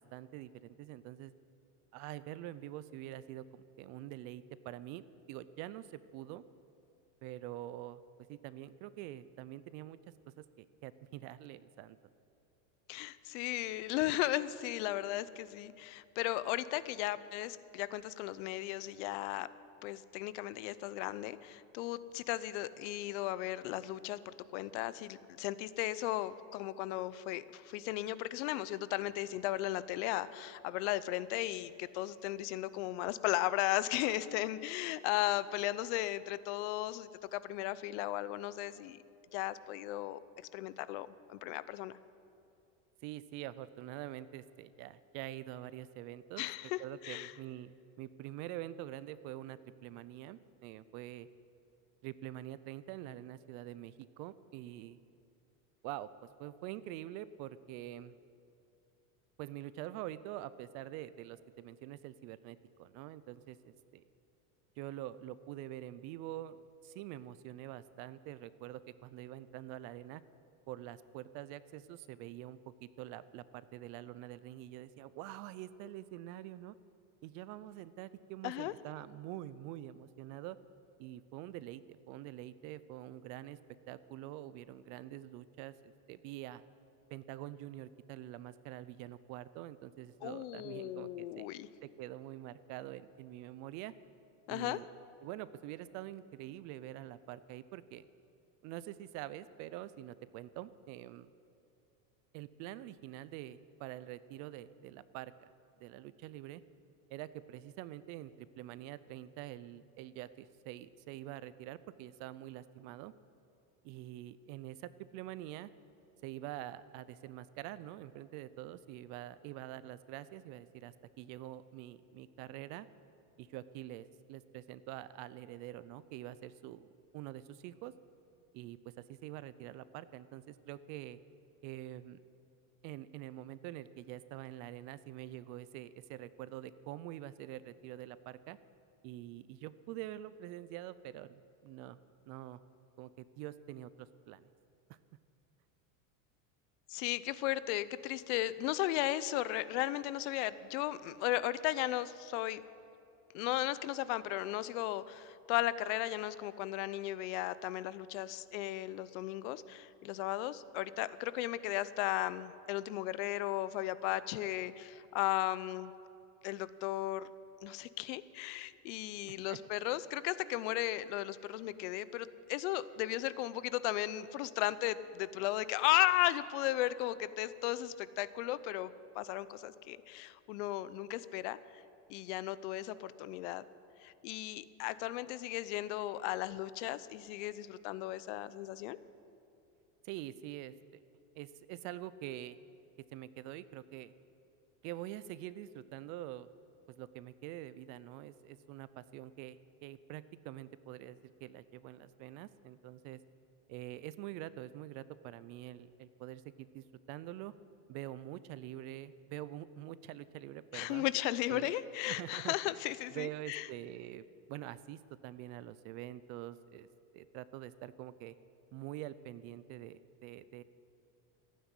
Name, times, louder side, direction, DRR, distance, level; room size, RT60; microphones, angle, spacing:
voice 1, 0.0-1.3 1.9-6.4 7.2-8.0 8.3-10.0 10.4-12.0 43.0-46.5 46.8-51.3 52.0-55.0 55.8-58.1 59.4-64.0 64.8-70.2 70.7-76.7 77.2-80.6 81.0-83.6 83.9-86.6 87.1-91.5 91.8-93.9 94.5-94.9 95.2-98.1 98.6-101.3 102.3-105.5 105.8-106.6 107.1-113.1 113.8-115.7 116.2-122.9 123.4-126.9 127.1-127.9 128.5-131.2 131.6-132.2 132.8-138.6 139.0-142.0 142.2-142.6 143.0-144.5 144.9-145.0 169.3-169.6 190.0-191.0 191.3-192.6 193.1-194.1 194.8-196.5 197.0-203.2 203.7-207.5 207.9-211.1 211.5-211.7 212.1-212.8 213.1-214.2 214.5-216.9 217.1-218.3 218.7-220.6, right 14 dB, 45° right, 16 dB, 0.5 m, -46 dB
voice 2, 12.9-19.5 19.8-39.0 39.3-40.2 40.5-41.9 46.4-47.3 78.4-78.7 90.2-91.7 94.5-94.8 146.9-152.6 153.3-165.9 166.4-167.3 167.6-178.9 179.1-181.8 182.1-183.6 184.0-189.0 210.7-213.7, left 15 dB, 60° left, 16 dB, 0.7 m, -35 dB
15.5 x 9.4 x 9.7 m, 2.6 s
supercardioid pair, 145°, 40 cm